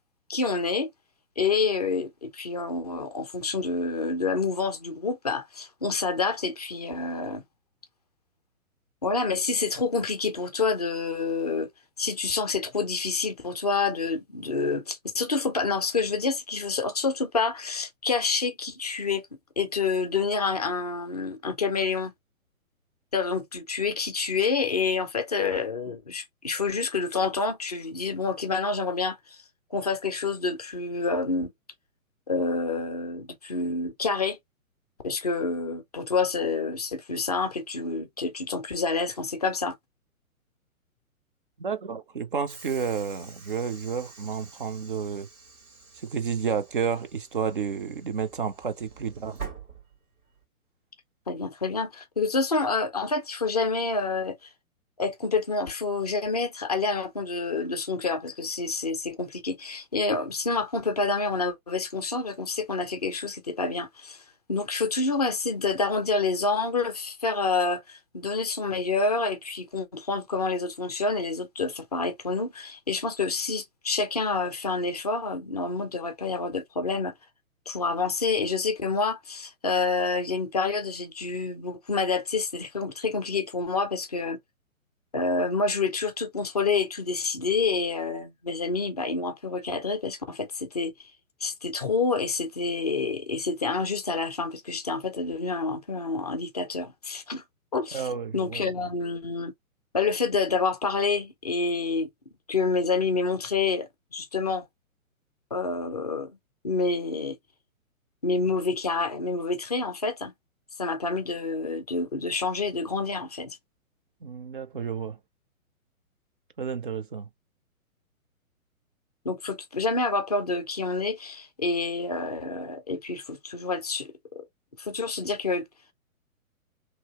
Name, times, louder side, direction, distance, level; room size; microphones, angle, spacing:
voice 1, 0.3-0.9 1.4-7.4 9.0-11.7 12.0-19.2 19.6-22.1 23.1-29.4 29.7-31.5 32.3-34.4 35.0-39.8 51.3-54.4 55.0-64.2 64.5-77.1 77.7-84.4 85.1-91.1 91.4-97.4 97.7-99.5 99.9-102.1 102.5-104.7 105.5-106.4 106.6-107.4 108.2-110.3 110.8-113.6 119.2-124.1 124.8-125.7, left 4 dB, 30° left, 0.4 m, -28 dB
voice 2, 41.6-45.3 46.0-49.4 97.9-98.7 114.2-115.2 116.6-117.3, right 6 dB, 40° right, 0.4 m, -31 dB
Train / Sliding door, 42.5-50.4, right 6 dB, 80° right, 1.6 m, -46 dB
2.8 x 2.7 x 2.8 m
figure-of-eight pair, 125°, 43 cm